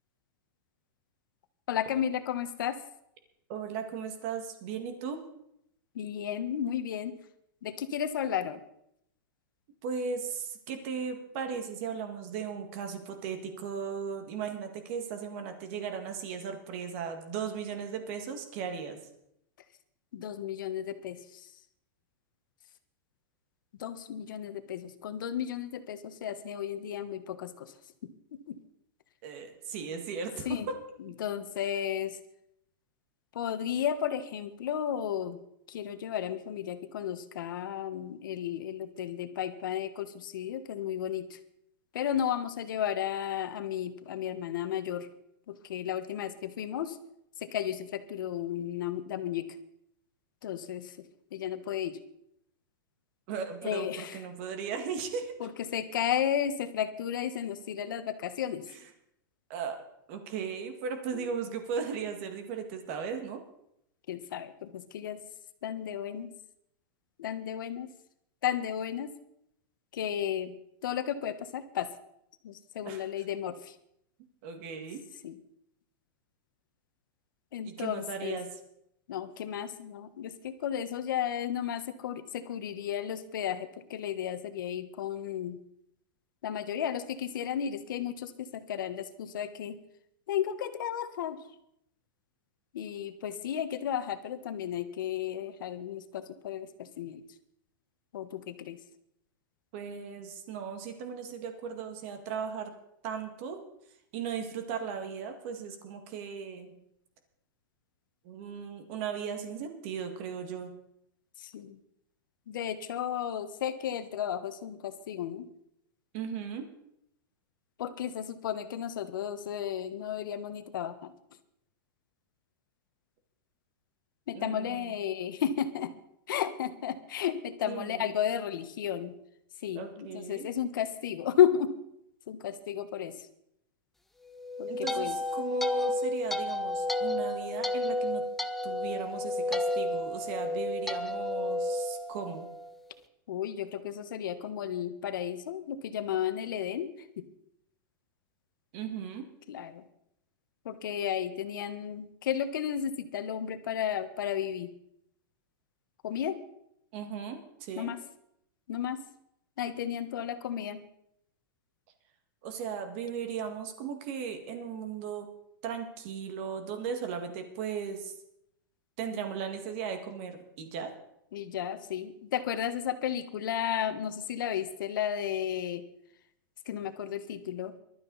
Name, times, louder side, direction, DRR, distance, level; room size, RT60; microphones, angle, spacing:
voice 1, 1.7-2.8 5.9-7.1 7.6-8.6 20.1-21.5 23.8-27.7 28.3-28.6 30.4-30.7 31.2-32.2 33.3-35.4 35.7-41.4 41.9-45.1 45.5-47.0 47.4-49.5 50.4-51.1 51.3-52.0 53.6-54.2 55.4-58.7 61.1-61.3 64.1-65.2 65.6-66.3 67.2-67.9 68.4-69.1 69.9-70.5 70.8-71.9 72.4-73.7 75.2-75.4 77.5-78.4 79.1-85.6 86.4-89.8 90.3-91.4 92.7-97.2 98.1-98.8 111.4-111.8 112.5-115.5 117.8-121.1 124.3-125.9 126.3-129.1 129.6-131.7 132.3-133.3 134.6-135.1 143.3-146.9 147.2-147.3 149.5-149.8 150.6-154.7 156.0-156.4 157.8-158.0 158.7-159.0 159.6-160.8 169.1-169.2 171.3-175.8 176.7-177.7, left 9 dB, 65° left, 10 dB, 1.4 m, -33 dB
voice 2, 3.5-5.2 9.8-19.0 29.2-30.8 53.3-55.3 58.7-58.8 59.5-59.8 60.1-63.4 72.8-73.0 74.4-75.0 77.6-78.5 99.7-102.7 103.0-103.6 104.1-106.8 108.2-110.8 116.1-116.7 124.3-125.0 127.6-128.1 129.8-130.5 134.7-138.2 138.6-142.5 148.7-149.3 156.9-157.9 162.4-165.3 165.6-168.1 169.0-170.9, right 6 dB, 35° right, 6 dB, 2.1 m, -37 dB
sound 1, 134.3-142.7, left 1 dB, ahead, 0.4 m, -31 dB
20.5 x 12.5 x 4.2 m, 0.77 s
supercardioid pair, 175°, 12 cm